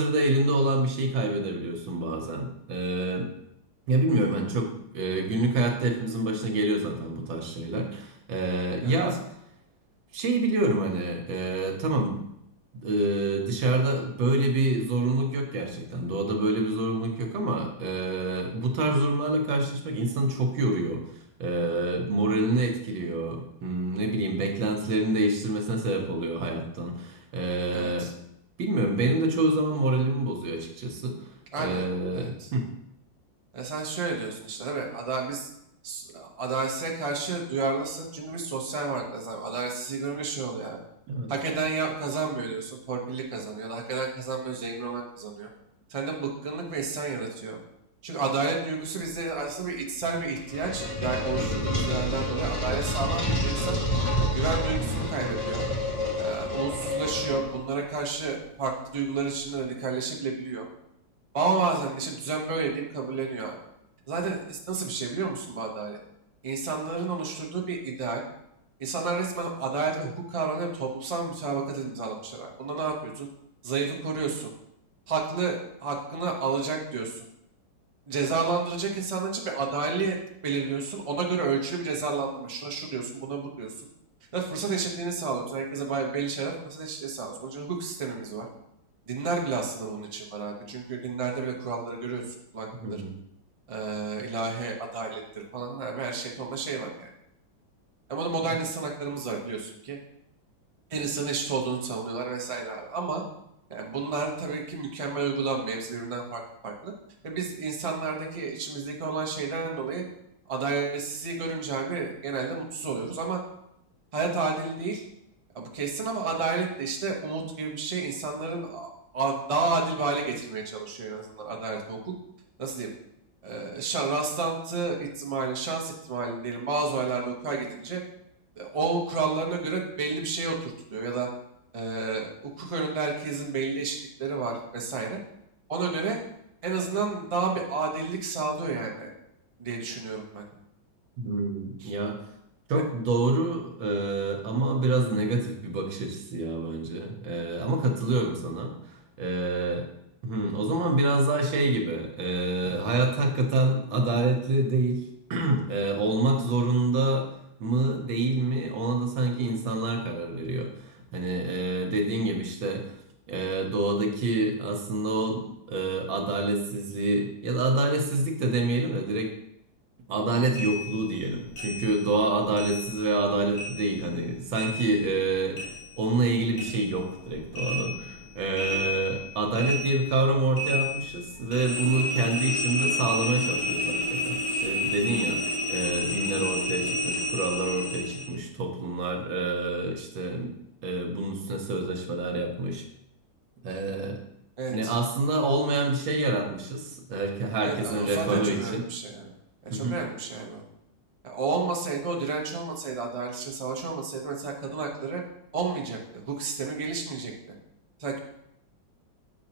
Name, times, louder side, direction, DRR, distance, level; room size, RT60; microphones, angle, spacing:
voice 1, 0.0-3.3 3.9-9.2 10.1-12.2 12.7-21.1 21.4-28.1 28.6-31.2 31.6-32.7 41.1-41.3 92.8-93.1 141.2-142.2 142.7-148.7 149.2-149.9 150.2-155.0 155.3-157.3 157.6-162.9 163.3-169.3 170.1-175.7 176.0-190.5 190.8-192.8 193.6-194.2 194.7-198.9 199.7-200.0, right 2 dB, 80° right, 3 dB, 1.6 m, -27 dB
voice 2, 27.7-28.1 31.5-31.8 32.1-32.5 33.5-35.5 35.8-40.8 41.3-45.5 45.9-47.6 48.0-53.8 54.3-55.7 56.2-60.7 61.3-63.5 64.1-66.0 66.4-68.2 68.8-73.3 73.6-74.5 75.1-77.3 78.1-80.2 80.4-83.9 84.3-88.5 89.1-92.2 92.5-93.0 93.7-97.1 98.1-100.0 100.9-103.2 103.7-106.9 107.2-110.0 110.5-113.4 114.1-115.0 115.5-122.1 122.6-122.9 123.4-128.0 128.6-131.3 131.7-132.3 132.6-135.2 135.7-136.2 136.6-139.1 139.6-140.4 141.8-141.9 142.7-142.8 152.6-152.8 194.6-194.9 197.6-199.3 199.6-200.6 201.2-205.2 205.5-207.3 208.0-208.2, right 4 dB, 50° right, 0 dB, 0.4 m, -31 dB
sound 1, 50.1-57.9, left 1 dB, 15° left, 1.3 m, -29 dB
sound 2, 170.6-173.3 173.5-176.3 176.5-188.3, left 1 dB, 55° left, 1.4 m, -31 dB
7.1 x 5.2 x 2.9 m, 0.78 s
omnidirectional pair, 2.1 m